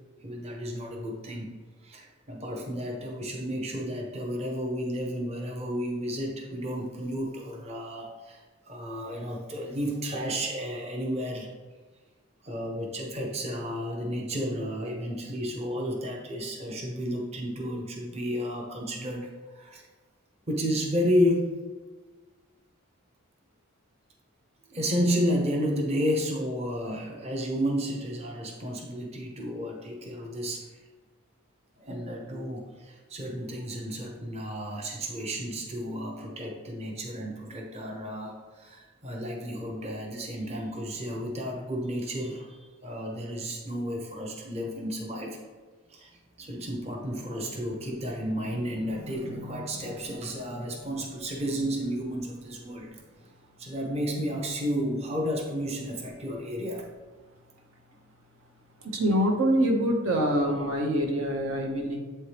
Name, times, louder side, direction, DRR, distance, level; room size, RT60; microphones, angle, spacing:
voice 1, 0.2-1.5 1.8-11.5 12.4-19.8 20.5-21.5 24.7-30.7 31.8-45.4 45.9-53.0 53.6-56.9, equal, 30° right, 0 dB, 0.8 m, -32 dB
voice 2, 58.8-62.0, equal, 70° right, 1 dB, 0.9 m, -25 dB
7.8 x 4.3 x 3.4 m, 1.3 s
head